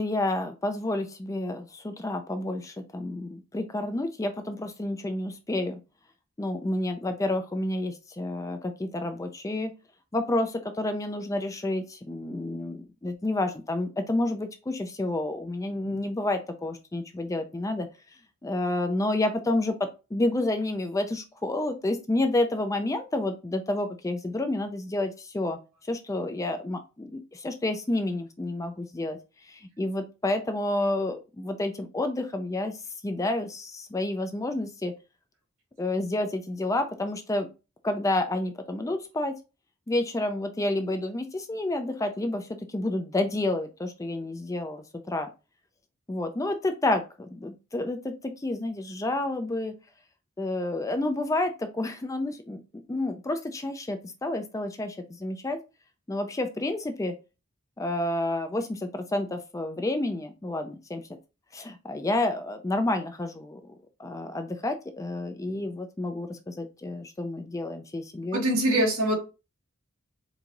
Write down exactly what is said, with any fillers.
Я позволю себе с утра побольше там прикорнуть, я потом просто ничего не успею. Ну, мне, во-первых, у меня есть, э, какие-то рабочие вопросы, которые мне нужно решить. М, это неважно, там это может быть куча всего. У меня н не бывает такого, что ничего делать не надо. Э, но я потом уже пот бегу за ними в эту школу. То есть мне до этого момента, вот до того, как я их заберу, мне надо сделать все, все, что я ма всё, что я с ними не не могу сделать. И вот поэтому вот этим отдыхом я съедаю свои возможности э, сделать эти дела, потому что когда они потом идут спать вечером, вот я либо иду вместе с ними отдыхать, либо все-таки буду доделывать то, что я не сделала с утра. Вот, ну это так, это, это такие, знаете, жалобы. Э, оно бывает такое, но оно, щ- н- ну, просто чаще это стало, я стала чаще это замечать. Но вообще, в принципе, э, восемьдесят процентов времени, ну ладно, семьдесят, а, я, э, нормально хожу, а, отдыхать, э, и вот могу рассказать, э, что мы делаем всей Вот семьей. интересно, вот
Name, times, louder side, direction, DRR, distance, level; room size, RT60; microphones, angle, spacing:
voice 1, 0.0-5.8 6.4-9.7 10.1-17.9 18.4-25.6 25.9-34.9 35.8-37.5 37.8-39.3 39.9-45.3 46.1-49.7 50.4-52.6 52.9-55.6 56.1-57.1 57.8-61.0 61.5-63.6 64.0-68.4, left 2 dB, 15° left, 7 dB, 0.4 m, -29 dB
voice 2, 68.3-69.1, right 1 dB, 65° right, 0 dB, 1.7 m, -23 dB
4.6 x 2.7 x 3.8 m, 0.30 s
head